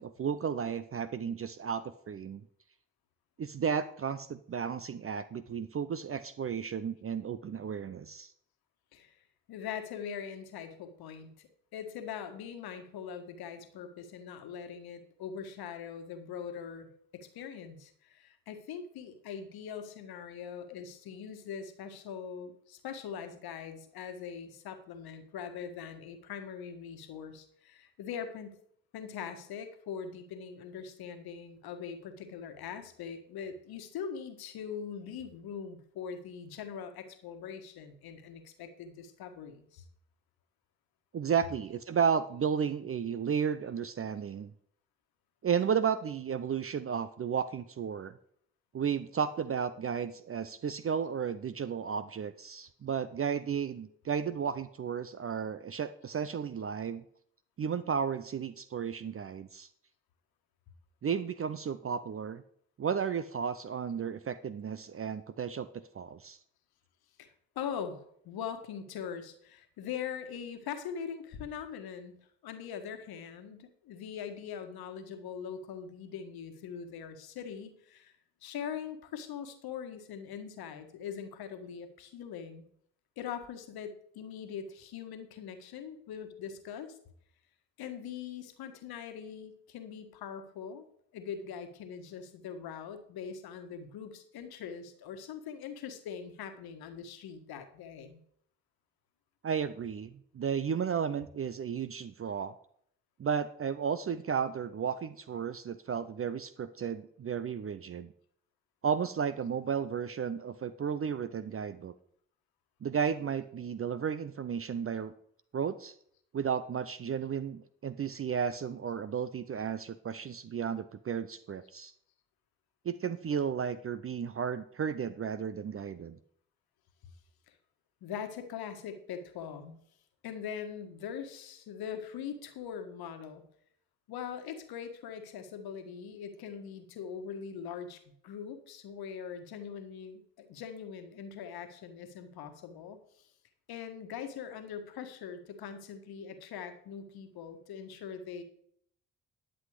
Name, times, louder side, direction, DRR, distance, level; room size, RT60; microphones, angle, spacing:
voice 1, 0.0-2.4 3.4-8.3 41.1-44.5 45.4-48.1 48.7-57.0 57.6-59.7 61.0-62.4 62.8-65.7 65.9-66.4 99.4-102.5 103.2-108.1 108.8-111.9 112.8-115.1 115.5-115.9 116.3-121.9 122.8-126.2, right 7 dB, 35° right, 13 dB, 0.7 m, -33 dB
voice 2, 9.5-28.6 28.9-39.8 67.2-72.1 72.4-78.1 78.4-82.6 83.2-87.0 87.8-90.8 91.1-98.2 127.5-127.6 128.0-129.8 130.2-133.4 134.1-143.3 143.7-148.4, left 7 dB, 65° left, 8 dB, 1.6 m, -42 dB
11.5 x 7.8 x 5.0 m, 0.65 s
hypercardioid pair, 45°, 40 cm